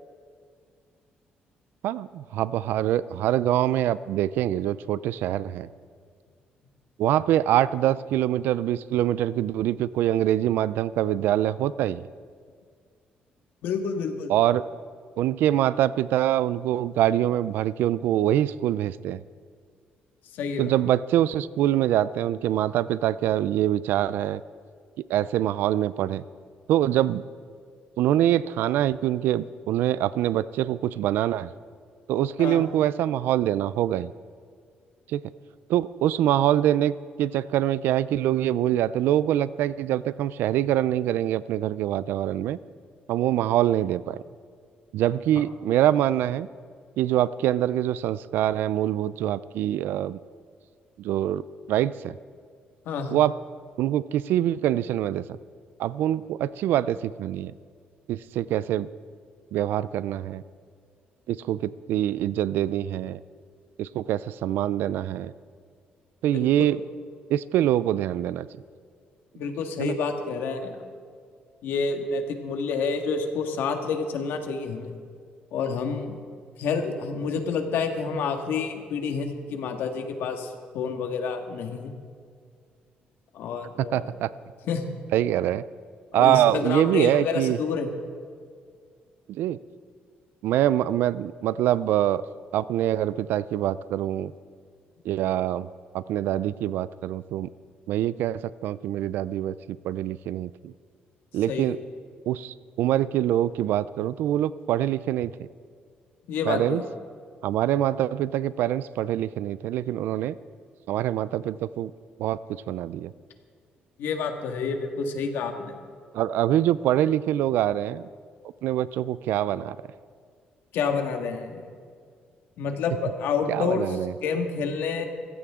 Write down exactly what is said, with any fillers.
हाँ, आप हर हर गांव में आप देखेंगे जो छोटे शहर हैं, वहाँ पे आठ दस किलोमीटर बीस किलोमीटर की दूरी पे कोई अंग्रेजी माध्यम का विद्यालय होता ही है। बिल्कुल बिल्कुल। और उनके माता पिता उनको गाड़ियों में भर के उनको वही स्कूल भेजते हैं। सही तो है। जब बच्चे उस स्कूल में जाते हैं, उनके माता पिता क्या ये विचार है कि ऐसे माहौल में पढ़े, तो जब उन्होंने ये ठाना है कि उनके उन्हें अपने बच्चे को कुछ बनाना है, तो उसके लिए हाँ। उनको ऐसा माहौल देना होगा ही। ठीक है। तो उस माहौल देने के चक्कर में क्या है कि लोग ये भूल जाते हैं, लोगों को लगता है कि जब तक हम शहरीकरण नहीं करेंगे अपने घर के वातावरण में, हम वो माहौल नहीं दे पाएंगे। जबकि हाँ। मेरा मानना है कि जो आपके अंदर के जो संस्कार हैं, मूलभूत जो आपकी अ, जो राइट्स हैं, हाँ। वो हाँ। आप उनको किसी भी कंडीशन में दे सकते हैं। आपको उनको अच्छी बातें सिखानी है, किससे कैसे व्यवहार करना है, किसको कितनी इज्जत देनी है, किसको कैसे सम्मान देना है। तो ये बिल्कुल इस पे लोगों को ध्यान देना चाहिए। बिल्कुल है सही ना। बात कह रहे हैं। ये नैतिक मूल्य है जो इसको साथ लेके चलना चाहिए हमें। और हम, खैर, हम- मुझे तो लगता है कि हम आखिरी पीढ़ी है जिनकी माता जी के पास फोन वगैरह नहीं है। और सही कह रहे हैं। आ, ये इंस्टाग्राम भी रील है वगैरह कि से दूर है। जी, मैं मैं मतलब अ, अपने अगर पिता की बात करूं या अपने दादी की बात करूं, तो मैं ये कह सकता हूं कि मेरी दादी वैसी पढ़ी लिखी नहीं थी। सही लेकिन है। उस उम्र के लोगों की बात करूं तो वो लोग पढ़े लिखे नहीं थे। ये बात भी पेरेंट्स, है। हमारे माता पिता के पेरेंट्स पढ़े लिखे नहीं थे, लेकिन उन्होंने हमारे माता पिता को बहुत कुछ बना दिया। ये बात तो है, ये बिल्कुल सही कहा आपने। और अभी जो पढ़े लिखे लोग आ रहे हैं, अपने बच्चों को क्या बना रहे क्या बना रहे हैं? मतलब हैं? क्या बना आउटडोर्स रहे हैं? गेम खेलने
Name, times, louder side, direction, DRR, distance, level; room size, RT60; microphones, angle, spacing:
voice 1, 1.8-5.7 7.0-12.0 14.3-14.7 15.2-19.2 20.6-24.4 25.1-26.2 26.7-27.2 28.0-31.5 32.1-34.1 35.1-35.2 35.7-42.6 43.1-44.2 44.9-46.5 47.0-50.2 51.0-52.2 53.1-53.4 53.8-55.2 55.8-57.5 58.1-58.9 59.5-60.4 61.3-63.2 63.8-65.3 66.2-66.8 67.3-68.5 69.8-70.0 83.8-84.3 85.1-85.6 86.1-87.6 89.3-89.6 90.4-92.2 92.5-94.3 95.1-95.7 95.9-97.5 97.9-100.7 101.3-101.8 102.3-105.3 106.5-106.8 107.4-110.4 110.9-111.9 112.2-112.4 112.7-113.1 116.1-118.1 118.6-119.8 123.5-124.2, right 12 dB, 85° right, 17 dB, 0.4 m, -24 dB
voice 2, 13.6-14.3 20.3-20.7 32.4-32.6 52.9-53.2 66.3-66.7 69.4-70.8 71.6-74.9 75.5-76.2 76.6-81.9 83.3-84.1 84.7-84.8 86.1-87.9 101.5-101.8 106.3-106.8 114.0-115.7 120.7-121.7 122.6-123.8 124.2-125.1, left 5 dB, 85° left, 5 dB, 1.7 m, -29 dB
23.5 x 15.5 x 3.7 m, 2.1 s
cardioid pair, 120°, 4 cm